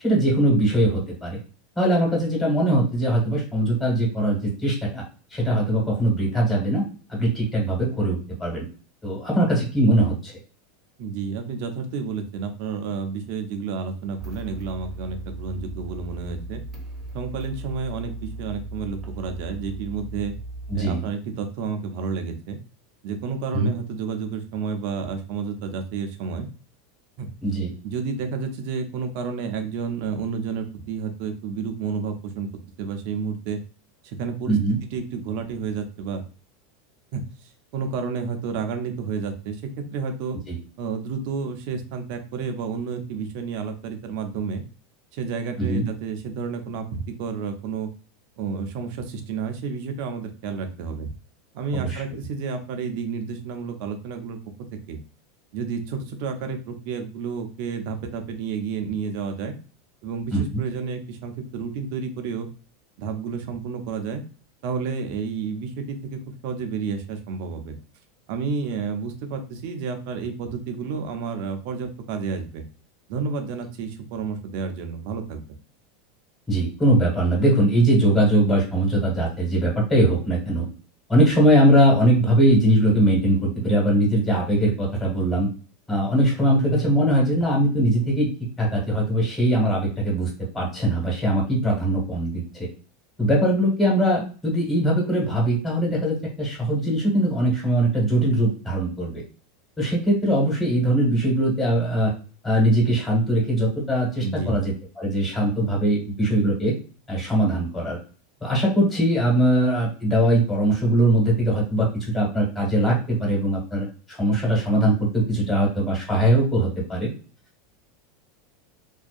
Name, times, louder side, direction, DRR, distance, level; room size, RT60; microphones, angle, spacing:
voice 1, 0.0-1.4 1.7-5.0 5.3-6.8 7.1-8.6 9.0-10.3 20.7-21.0 23.5-23.7 27.4-27.7 34.5-34.8 40.5-40.6 45.6-45.9 51.7-52.0 60.3-60.6 76.5-80.7 81.1-85.5 85.9-88.3 88.6-90.3 90.5-92.7 93.2-99.2 99.8-102.1 102.4-106.7 107.1-108.0 108.4-117.1, right 1 dB, 15° left, -3 dB, 1.5 m, -21 dB
voice 2, 11.0-16.6 17.1-20.3 20.7-22.6 23.0-26.5 27.2-27.3 27.8-32.5 32.8-33.6 34.0-36.2 37.1-39.6 39.9-40.4 40.8-44.6 45.1-47.9 48.4-51.1 51.5-54.4 54.7-55.0 55.5-59.5 60.0-62.5 63.0-64.2 64.6-67.7 68.3-72.6 73.1-75.4 104.2-104.6, right 5 dB, 65° right, 6 dB, 0.5 m, -30 dB
sound 1, 14.2-20.8, right 2 dB, 20° right, 0.8 m, -37 dB
2.6 x 2.2 x 2.4 m, 0.37 s
hypercardioid pair, 105°, 0 cm